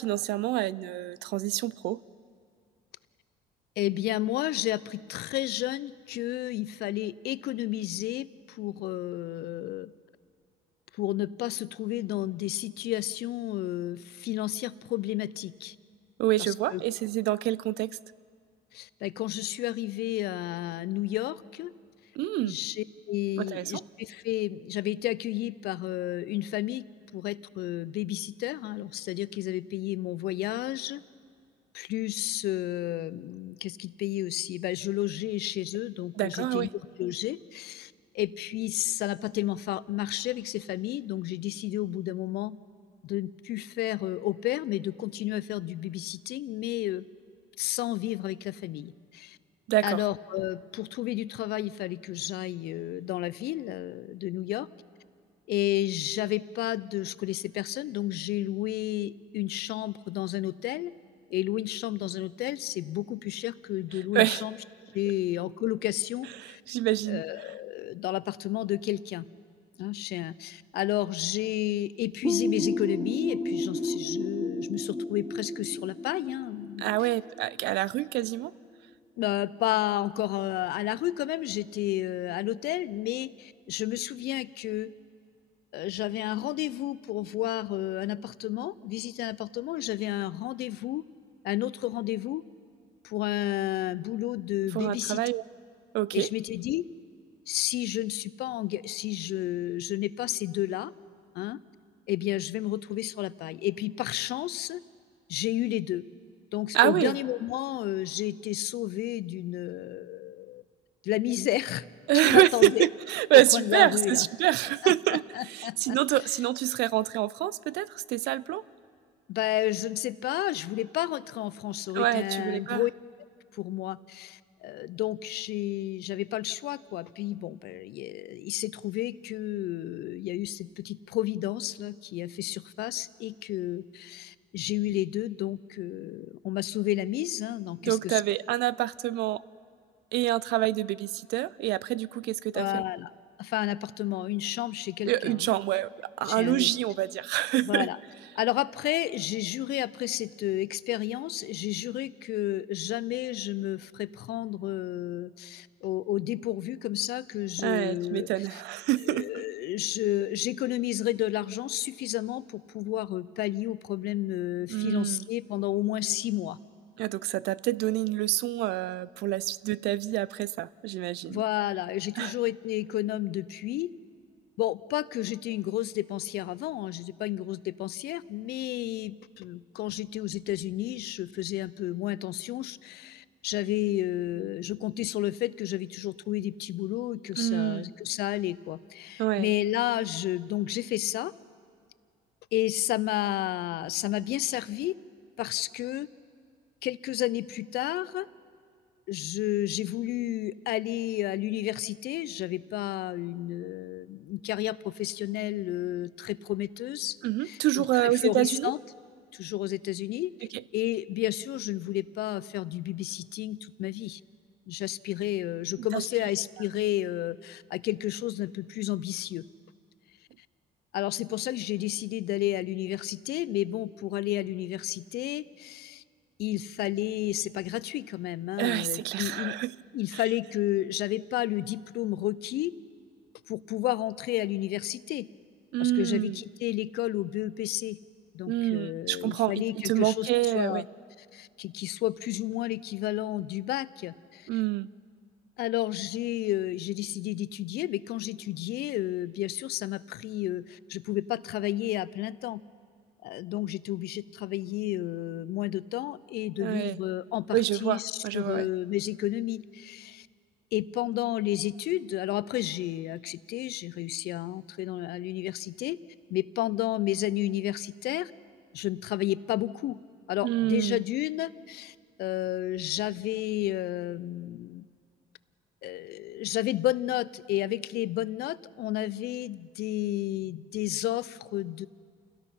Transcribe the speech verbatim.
financièrement à une, heu, transition pro? Eh bien moi, j'ai appris très jeune qu'il fallait économiser pour, heu, pour ne pas se trouver dans des situations, heu, financières problématiques. Oui, je Parce vois que et c'était dans quel contexte? bah, quand je suis arrivée à New York, Mmh, j'ai intéressant. j'avais fait j'avais été accueillie par, heu, une famille pour être, heu, baby-sitter, hein. Alors c'est-à-dire qu'ils avaient payé mon voyage, plus, hem, qu'est-ce qu'ils payaient aussi? Bah, je logeais chez eux, donc heu, D'accord, j'étais oui. libre de loger et puis ça n'a pas tellement fa marché avec ces familles, donc j'ai décidé au bout d'un moment de ne plus faire, heu, au pair, mais de continuer à faire du babysitting, mais heu, sans vivre avec la famille. D'accord. Alors, heu, pour trouver du travail, il fallait que j'aille, heu, dans la ville, heu, de New York et j'avais pas de je connaissais personne, donc j'ai loué une chambre dans un hôtel et louer une chambre dans un hôtel, c'est beaucoup plus cher que de louer une Ouais, chambre chez en colocation, heu, j'imagine. dans l'appartement de quelqu'un, hein, chez un alors j'ai épuisé mes économies et puis j'en suis je je me suis retrouvée presque sur la paille, hein. Ah ouais, à à la rue quasiment? Bah, pas encore, heu, à la rue quand même, j'étais, heu, à l'hôtel, mais je me souviens que, heu, j'avais un rendez-vous pour voir, heu, un appartement, visiter un appartement et j'avais un rendez-vous un autre rendez-vous pour un boulot de Pour un baby-sitter travail? OK. et je m'étais dit: «Si je ne suis pas enga si je je n'ai pas ces deux là, hein, et bien je vais me retrouver sur la paille» et puis par chance, j'ai eu les deux. Donc Ah au oui! dernier moment, heu, j'ai été sauvée d'une, heu, de la misère qui m'attendait au Bah, coin de la super, rue c'est là. super. Sinon tu sinon tu serais rentrée en France peut-être? C'était ça le plan? Bah, je ne sais pas, je voulais pas rentrer en France, ça aurait été Ouais, tu un voulais gros pas? échec pour moi. Heu, donc j'ai j'avais pas le choix quoi. Puis bon, ben, il y a il s'est trouvé que, heu, il y a eu cette petite providence là qui a fait surface et que j'ai eu les deux donc heu, on m'a sauvé la mise, hein, dans Donc quelque tu avais sorte. un appartement et un travail de baby-sitter et après du coup, qu'est-ce que tu as fait? Voilà. Enfin un appartement, une chambre chez Heu, une quelqu'un, chambre, ouais, un chez un logis, on va dire. voilà. Alors après, j'ai juré après cette, heu, expérience, j'ai juré que jamais je me ferais prendre, heu, au au dépourvu comme ça, que Ouais, tu je, m'étonnes. heu, je j'économiserai de l'argent suffisamment pour pouvoir, heu, pallier aux problèmes, heu, Mmh. financiers pendant au moins six mois. Ah donc ça t'a peut-être donné une leçon, heu, pour la suite de ta vie après ça, j'imagine? Voilà et j'ai toujours été économe depuis. Bon, pas que j'étais une grosse dépensière avant, hein, j'étais pas une grosse dépensière, mais p quand j'étais aux États-Unis, je faisais un peu moins attention. J j'avais, heu, je comptais sur le fait que j'avais toujours trouvé des petits boulots et que ça Mmh. que ça allait, quoi. Ouais. Mais là, je donc j'ai fait ça et ça m'a ça m'a bien servi parce que quelques années plus tard, je j'ai voulu aller à l'université. J'avais pas une, heu, une carrière professionnelle, heu, très prometteuse Mmh mh. ou Toujours, heu, très aux États-Unis? florissante, toujours aux États-Unis OK. et bien sûr, je ne voulais pas faire du babysitting toute ma vie. J'aspirais, heu, je commençais à D'aspirer aspirer, heu, à quelque chose d'un peu plus ambitieux. Alors c'est pour ça que j'ai décidé d'aller à l'université, mais bon, pour aller à l'université, il fallait c'est pas gratuit quand même, hein, ouais, heu, c'est clair. puis il il fallait que j'avais pas le diplôme requis pour pouvoir entrer à l'université. Parce que j'avais Mmh. quitté l'école au B E P C, donc Mmh. Je heu, il comprends, il fallait il te quelque chose qui manquait, heu, soit ouais. qui qui soit plus ou moins l'équivalent du bac. Mmh. Alors j'ai, heu, j'ai décidé d'étudier, mais quand j'étudiais, heu, bien sûr ça m'a pris, heu, je ne pouvais pas travailler à plein temps. Heu, donc j'étais obligée de travailler, heu, moins de temps et de Ouais. vivre, heu, en Oui, je partie vois. Ouais, je sur, vois, ouais. heu, mes économies et pendant les études alors après j'ai accepté, j'ai réussi à entrer dans à l'université, mais pendant mes années universitaires, je ne travaillais pas beaucoup. Alors déjà Mmh. d'une, heu, j'avais, hem, heu, j'avais de bonnes notes et avec les bonnes notes, on avait des des offres de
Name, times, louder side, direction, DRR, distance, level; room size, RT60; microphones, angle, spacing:
voice 1, 0.0-2.0 16.2-17.9 22.2-22.6 23.4-23.6 36.2-36.7 49.7-50.0 64.1-64.4 66.7-67.2 76.8-78.5 94.7-95.4 95.9-96.3 106.7-107.1 112.1-115.2 115.5-118.6 121.9-122.8 137.8-139.4 140.1-142.8 145.1-145.9 146.2-147.9 157.6-159.4 164.7-165.2 167.0-171.4 172.2-172.3 187.4-187.9 189.2-189.5 207.2-208.7 215.9-216.0 228.6-229.7 235.7-236.4 238.5-240.8 244.5-244.9 256.6-257.0 257.5-258.7 270.4-271.0, right 16 dB, 80° right, 21 dB, 0.4 m, -26 dB
voice 2, 3.8-9.9 10.9-15.8 16.4-16.8 18.7-21.7 22.4-26.9 27.1-31.0 31.7-36.7 37.0-42.6 43.0-47.1 47.6-49.4 49.8-54.7 55.5-60.9 61.3-64.6 64.9-66.6 67.1-69.3 69.8-77.1 79.2-84.9 85.7-91.0 91.4-92.4 93.0-95.2 96.1-96.9 97.5-100.9 101.3-101.6 102.1-104.8 105.3-106.0 106.5-110.6 111.0-111.8 112.2-112.8 113.3-114.3 114.8-116.3 119.3-122.9 123.5-138.2 142.5-143.1 143.4-145.6 146.2-146.7 147.6-148.0 148.4-158.6 159.0-166.6 171.3-173.9 174.6-191.3 192.5-194.9 195.4-196.1 196.8-198.3 199.1-208.8 209.3-214.2 214.7-219.4 220.9-226.0 226.4-229.6 229.9-232.7 233.5-235.3 235.8-238.0 238.3-240.9 241.3-244.6 245.6-252.6 253.2-260.3 260.7-266.0 266.3-268.3 268.7-270.0 270.3-274.9 275.8-281.9, left 15 dB, 70° left, 18 dB, 0.5 m, -31 dB
sound 1, 72.2-77.8, left 2 dB, 5° left, 0.9 m, -32 dB
28.5 x 17.0 x 5.7 m, 2.1 s
cardioid pair, 110°, 17 cm